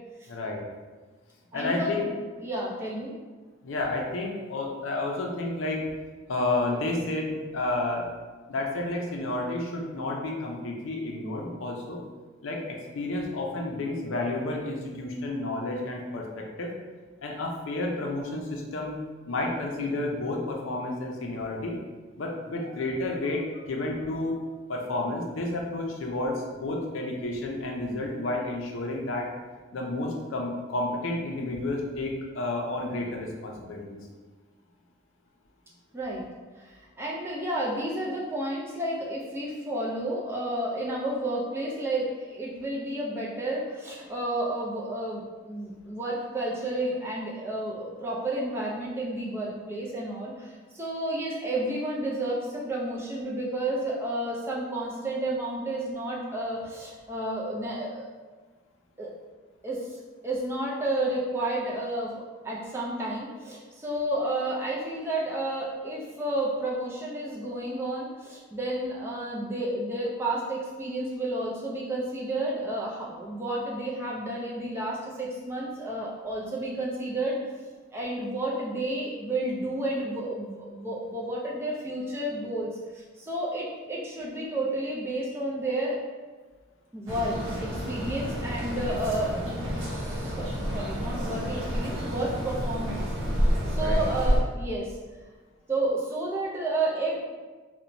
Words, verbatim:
Right. And And I also, think, yeah, tell me. yeah, I think, al- I also think like uh, they said uh, that said like seniority should not be completely ignored. Also, like experience often brings valuable institutional knowledge and perspective, and a fair promotion system might consider both performance and seniority, but with greater weight given to performance. This approach rewards both dedication and result while ensuring that the most com- competent individuals take uh, on greater responsibilities. Right. And uh, yeah, these are the points, like if we follow uh, in our workplace, like it will be a better uh, uh, w- uh, w- work culture in, and uh, proper environment in the workplace and all. So yes, everyone deserves a promotion, because uh, some constant amount is not uh, uh, ne- is is not uh, required uh, at some time. So uh, I feel that uh, if uh, promotion is going on, then uh, they, their past experience will also be considered. Uh, how, what they have done in the last six months uh, also be considered, and what they will do, and w- w- w- what are their future goals. So it it should be totally based on their work experience and uh, uh, so, sorry, not work experience, work performance. So Right. uh, yes, so so that uh,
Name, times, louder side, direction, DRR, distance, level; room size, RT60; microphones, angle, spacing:
voice 1, 0.3-0.6 1.5-2.0 3.6-5.9 6.3-8.1 8.5-12.0 12.4-16.7 17.2-19.0 19.3-21.8 22.2-24.4 24.7-29.3 29.7-34.0 93.8-94.0, left 2 dB, 80° left, 0 dB, 0.5 m, -31 dB
voice 2, 1.5-3.1 35.9-36.2 36.6-58.0 59.0-59.1 59.6-60.0 60.2-77.4 77.9-86.0 86.9-95.0 95.7-97.2, right 1 dB, 10° right, -4 dB, 0.3 m, -31 dB
sound 1, 87.1-94.4, equal, 85° right, 0.7 m, -29 dB
2.9 x 2.1 x 2.5 m, 1.4 s
head